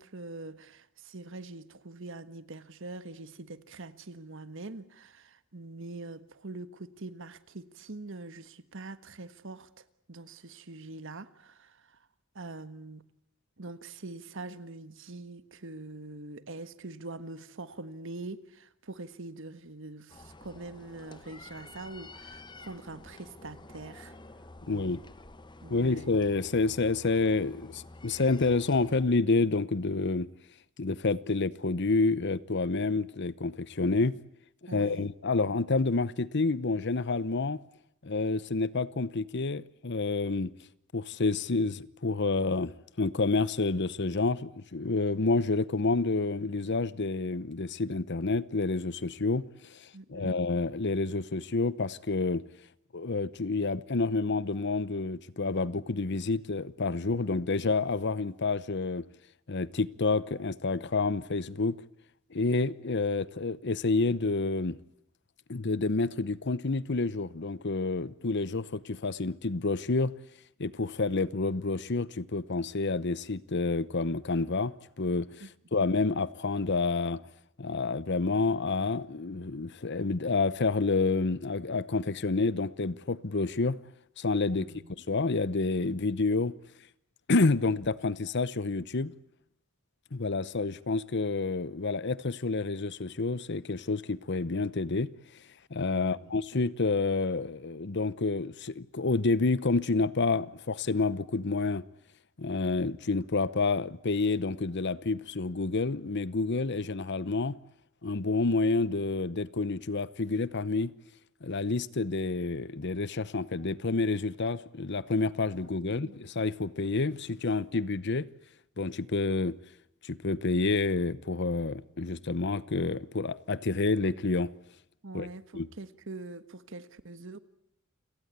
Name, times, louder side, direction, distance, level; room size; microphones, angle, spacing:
voice 1, 0.0-12.0 12.3-13.0 13.6-24.2 24.7-25.0 25.6-26.1 34.7-35.1 49.9-50.4 75.4-75.9 84.6-84.9 95.9-96.4 115.7-116.1 125.0-127.4, right 2 dB, 65° right, 1.5 m, -44 dB
sound 1, 20.1-29.0, left 2 dB, 20° left, 1.1 m, -50 dB
voice 2, 24.7-25.0 25.7-30.3 30.8-34.1 34.7-37.6 38.0-40.5 40.9-52.4 52.9-59.0 59.5-61.8 62.3-64.8 65.5-70.1 70.6-75.4 75.7-77.2 77.6-83.8 84.2-86.6 87.3-89.1 90.1-95.1 95.7-101.8 102.4-107.6 108.0-110.9 111.4-118.3 118.8-119.6 120.0-124.5 125.1-125.3 125.5-125.7, left 3 dB, 60° left, 0.9 m, -29 dB
29.0 x 18.0 x 8.3 m
head